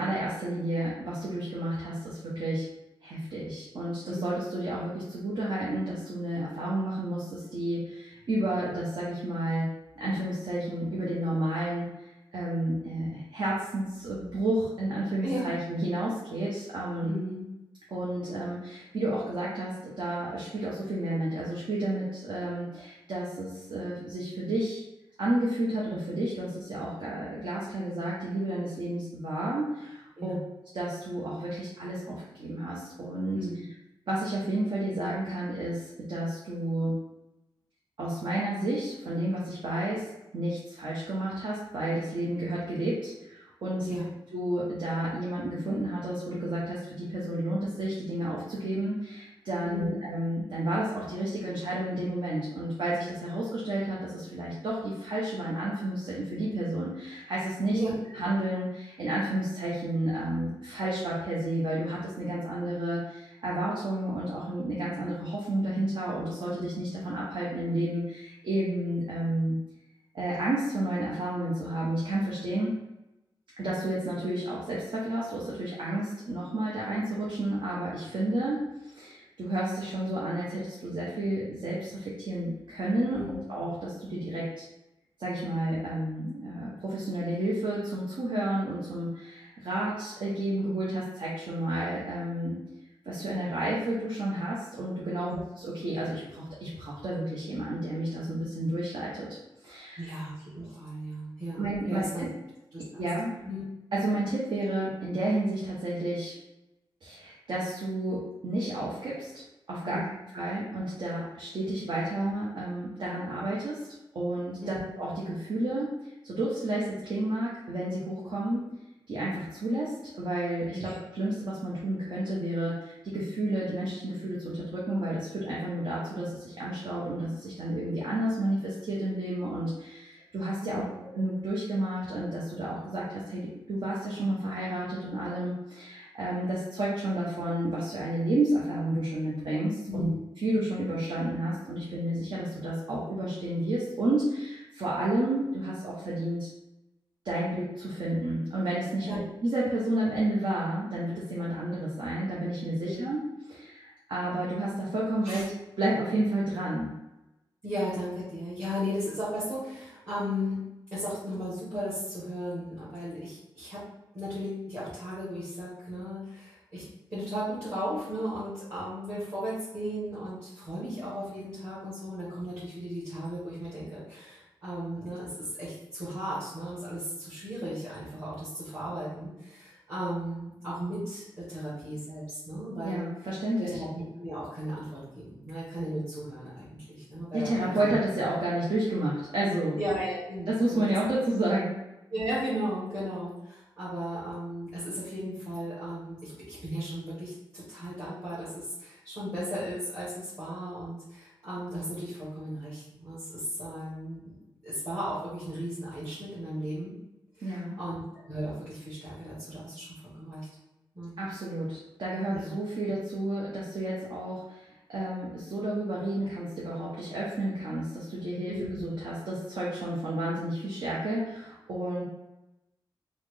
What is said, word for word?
allererster Linie, was du durchgemacht hast, ist wirklich heftig. Und das Mhm. solltest du dir auch wirklich zugutehalten, dass du 'ne Erfahrung machen musstest, die über das, sage ich mal, in Anführungszeichen, über den normalen, ähm, äh, Herzensbruch in Ja. Anführungszeichen hinausgeht. Ähm, Mhm. und, ähm, wie du auch gesagt hast, da spielt auch so viel mehr mit. Also, spielt damit, ähm, dass es, äh, sich für dich angefühlt hat oder für dich, du hast es ja auch ga glasklar gesagt, die Liebe deines Lebens war und Ja. dass du auch wirklich alles aufgegeben hast. Und Mhm. was ich auf jeden Fall dir sagen kann, ist, dass du aus meiner Sicht, von dem, was ich weiß, nichts falsch gemacht hast, weil das Leben gehört gelebt und Ja. du da jemanden gefunden hattest, wo du gesagt hast: „Für die Person lohnt es sich, die Dinge aufzugeben“, dann Mhm. ähm, dann war das auch die richtige Entscheidung in dem Moment. Und weil sich das herausgestellt hat, dass es vielleicht doch die falsche war in Anführungszeichen für die Person, heißt es nicht, dass Ja. dein Handeln in Anführungszeichen, ähm, falsch war per se, weil du hattest 'ne ganz andere Erwartung und auch 'n 'ne ganz andere Hoffnung dahinter und das sollte dich nicht davon abhalten, im Leben eben, ähm, äh, Angst vor neuen Erfahrungen zu haben. Ich kann verstehen, dass du jetzt natürlich auch Selbstzweifel hast. Du hast natürlich Angst, noch mal da reinzurutschen, aber ich finde, du hörst dich schon so an, als hättest du sehr viel selbst reflektieren können Mhm. und auch, dass du dir direkt, sage ich mal, ähm, äh, professionelle Hilfe zum Zuhören und zum Rat, äh, geben geholt hast, zeigt schon mal, ähm, was für eine Reife du schon hast und du genau Mhm. wusstest: „Okay, also, ich brauche ich brauche da wirklich jemanden, der mich da so 'n bisschen durchleitet.“ Ja, auf jeden Fall, ja. Ja, Mein ja, mein ist Tipp, gut, du ja, sagst. Mhm. also, mein Tipp wäre in der Hinsicht tatsächlich, dass du nicht aufgibst, auf gar Mhm. keinen Fall und da stetig weiter, ähm, daran arbeitest und dass Ja. du auch die Gefühle, so doof es vielleicht jetzt klingen mag, wenn sie hochkommen, die einfach zulässt, weil ich glaube, das Schlimmste, was man tun könnte, wäre, die Gefühle die menschlichen Gefühle zu unterdrücken, weil das führt einfach nur dazu, dass es sich anstaut und dass es sich dann irgendwie anders manifestiert im Leben und du hast ja auch Ja. genug durchgemacht und dass du da auch gesagt hast: „Hey, du warst ja schon mal verheiratet und allem.“ Ähm, das zeugt schon davon, was für eine Lebenserfahrung du schon mitbringst und Mhm. wie viel du schon überstanden hast und ich bin mir sicher, dass du das auch überstehen wirst und vor allem, du hast auch verdient, dein Glück zu finden. Und wenn es nicht Ja. mit dieser Person am Ende war, dann wird es jemand anderes sein, da bin ich mir sicher. Mhm. Aber du hast da vollkommen recht, bleib auf jeden Fall dran. Ja, danke dir. Ja, ne, das ist auch weißt du, ähm, ist auch noch mal super, das zu hören, weil ich ich habe natürlich auch Tage, wo ich sage, ne, ich bin total gut drauf, ne, und, ähm, will vorwärts gehen und freue mich auch auf jeden Tag und so. Und dann kommen natürlich wieder die Tage, wo ich mir denke, ähm, ne, es ist echt zu hart, ne? Ist alles zu schwierig einfach auch das zu verarbeiten, ähm, auch mit, äh, Therapie selbst, ne? Weil Ja, die verständlich. Therapie kann mir auch keine Antwort geben, ne? Kann ja nur zuhören eigentlich, ne? Der Weil man Therapeut kann hat das ja auch gar nicht durchgemacht. Also, Ja, ja, eben, das muss ne? man ja auch dazu sagen. Ja, ja, genau, genau. Aber, ähm, es ist auf jeden Fall, ähm ich bi ich bin ja schon wirklich total dankbar, dass es schon besser ist, als es war und, ähm, du hast natürlich vollkommen recht, ne? Es ist, ähm es war auch wirklich 'n Rieseneinschnitt in meinem Leben Ja. und da gehört auch wirklich viel Stärke dazu, da hast du schon vollkommen recht, ne? Absolut. Da gehört Ja. so viel dazu, dass du jetzt auch, ähm, so darüber reden kannst überhaupt, dich öffnen kannst, dass du dir Hilfe Mhm. gesucht hast. Das zeugt schon von wahnsinnig viel Stärke und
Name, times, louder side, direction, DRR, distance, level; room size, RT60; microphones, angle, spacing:
voice 1, 0.0-2.7 3.0-9.7 10.0-17.1 17.9-24.8 25.2-30.4 30.7-33.4 34.1-36.9 38.0-44.0 44.3-57.8 58.1-69.6 70.1-72.7 73.6-84.6 85.2-92.6 93.0-99.4 99.6-100.1 101.6-102.3 103.0-103.4 103.9-106.4 107.0-110.0 110.3-113.9 114.1-116.0 116.2-118.7 119.1-140.1 140.4-146.5 147.2-153.2 153.5-155.5 155.8-156.9 182.8-183.8 187.3-189.8 190.5-191.8 207.4-207.8 211.2-222.0, right 1 dB, 65° right, -6 dB, 0.7 m, -31 dB
voice 2, 4.1-4.4 15.2-15.4 17.0-17.5 30.2-30.4 33.3-33.6 43.8-44.1 49.6-50.0 57.7-57.9 83.1-83.4 95.2-95.4 100.0-101.6 101.9-102.2 102.7-103.6 109.8-110.2 114.6-114.8 120.7-120.9 130.6-130.9 139.9-140.1 149.1-149.2 152.8-153.0 155.2-155.4 157.6-160.6 160.9-163.8 164.1-166.8 167.1-183.1 183.6-187.9 189.8-190.9 192.1-204.4 204.6-206.9 207.4-208.0 208.3-210.5 210.9-211.2 212.3-212.5 218.5-218.8, equal, 35° right, -11 dB, 1.3 m, -36 dB
3.8 x 2.0 x 3.2 m, 0.94 s
wide cardioid pair, 150°, 9 cm